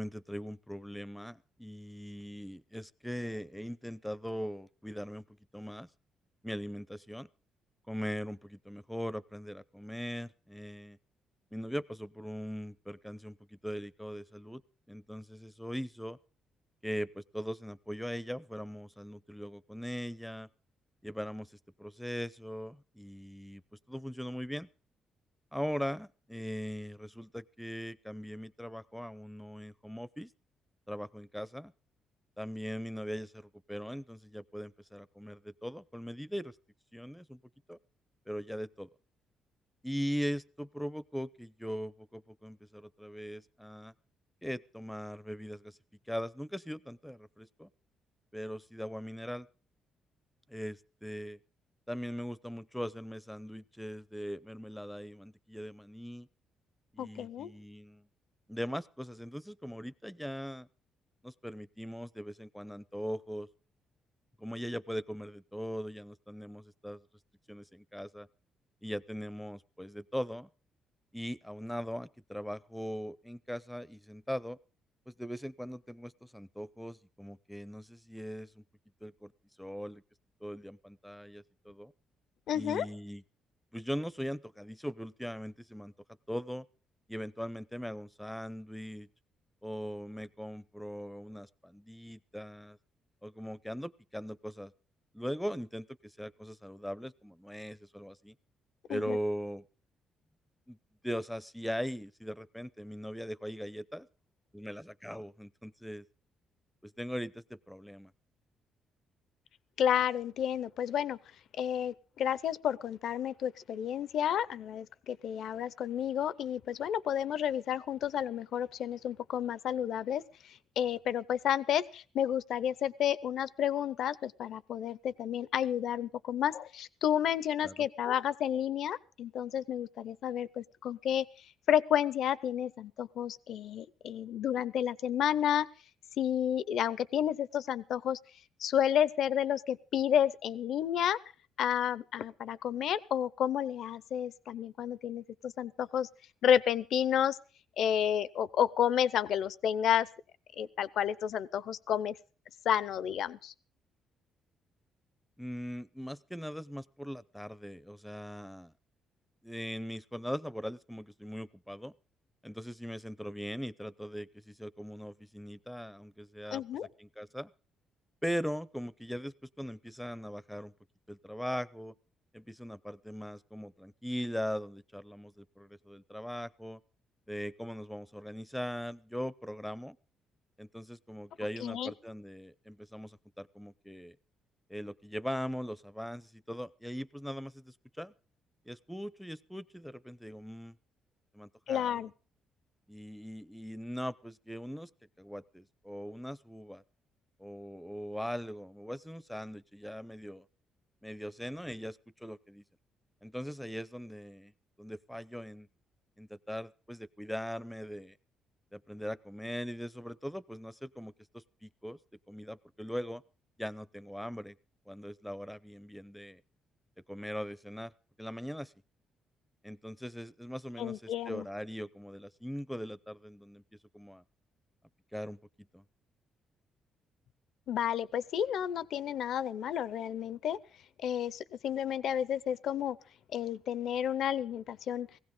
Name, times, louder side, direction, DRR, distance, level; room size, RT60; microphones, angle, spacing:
voice 1, 0.0-5.3 5.5-5.9 6.4-7.3 7.9-11.0 11.5-14.6 14.9-16.2 16.8-20.5 21.0-23.6 23.9-24.7 25.5-30.3 30.9-31.7 32.4-36.6 36.9-37.4 37.7-37.8 38.3-38.9 39.8-43.9 44.4-45.8 46.1-47.7 48.3-49.5 50.5-51.4 51.9-56.3 56.9-58.1 58.5-60.7 61.2-63.5 64.4-67.0 67.5-68.3 68.8-70.5 71.1-74.6 75.1-78.6 79.0-79.3 79.6-80.0 80.4-81.9 82.5-83.2 83.7-85.9 86.3-86.7 87.1-89.1 89.6-92.8 93.2-94.7 95.1-98.3 98.9-99.6 100.7-100.8 101.0-104.1 104.5-106.0 106.8-108.1 127.6-127.9 155.4-158.7 159.4-161.9 162.4-166.6 167.0-167.5 168.2-170.7 171.1-171.9 172.3-176.8 177.3-180.0 180.6-184.2 184.7-188.1 188.7-190.8 191.3-192.1 192.9-194.9 195.2-196.8 197.4-200.4 201.0-202.6 203.2-204.5 204.8-205.7 206.2-208.2 208.7-212.0 212.3-213.2 213.6-214.6 214.9-216.4 217.1-217.9 218.2-218.7 219.6-223.6 223.9-224.2 225.1-225.8, equal, ahead, 19 dB, 0.6 m, -40 dB
voice 2, 57.0-57.5 82.5-82.9 98.9-99.2 109.8-111.2 111.6-131.3 131.7-135.7 136.2-138.2 138.6-141.2 141.6-146.1 146.4-147.4 147.8-150.1 150.6-152.2 152.6-153.5 166.5-166.9 181.6-181.9 191.7-192.1 220.8-221.4 227.7-230.6 231.0-233.0 233.3-235.1, left 9 dB, 75° left, 18 dB, 0.6 m, -31 dB
18.0 x 16.0 x 3.8 m, 0.38 s
cardioid pair, 90°, 0 cm